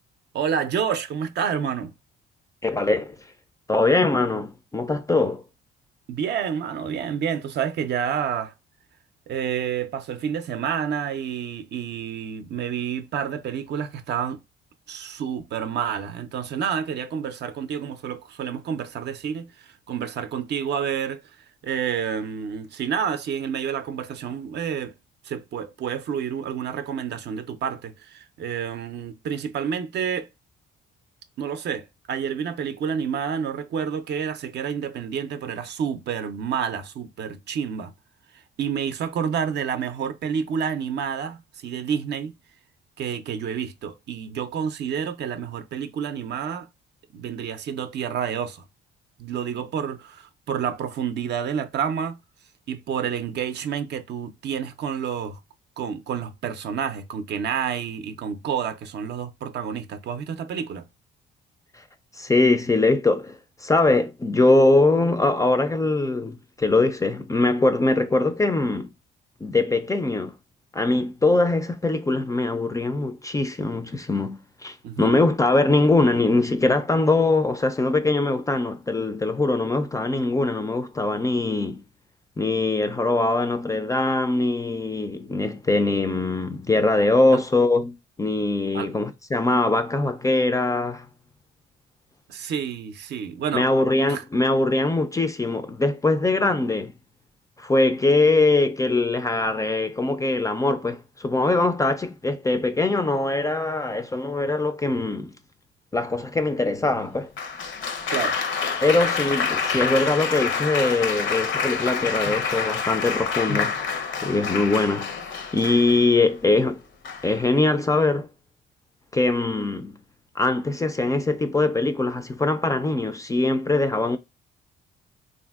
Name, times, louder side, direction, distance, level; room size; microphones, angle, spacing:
voice 1, 0.3-1.9 6.1-8.5 9.3-14.4 14.9-24.9 25.2-30.3 31.4-37.9 38.3-42.3 43.0-46.7 47.1-48.6 49.2-52.2 52.7-55.4 55.8-60.9 74.8-75.2 87.3-87.4 88.7-88.9 92.3-93.7 94.1-94.2 108.1-108.4, right 7 dB, 60° right, 0.5 m, -29 dB
voice 2, 2.6-3.1 3.7-5.4 62.2-68.9 69.4-70.3 70.7-81.8 82.4-91.1 93.5-96.9 97.6-105.3 105.9-107.3 108.8-113.7 114.2-116.8 117.2-118.3 119.1-120.0 120.4-124.2, left 2 dB, 15° left, 0.3 m, -22 dB
Applause, 107.4-116.2 117.1-117.5, left 6 dB, 70° left, 0.6 m, -27 dB
3.3 x 2.5 x 2.3 m
cardioid pair, 90°, 20 cm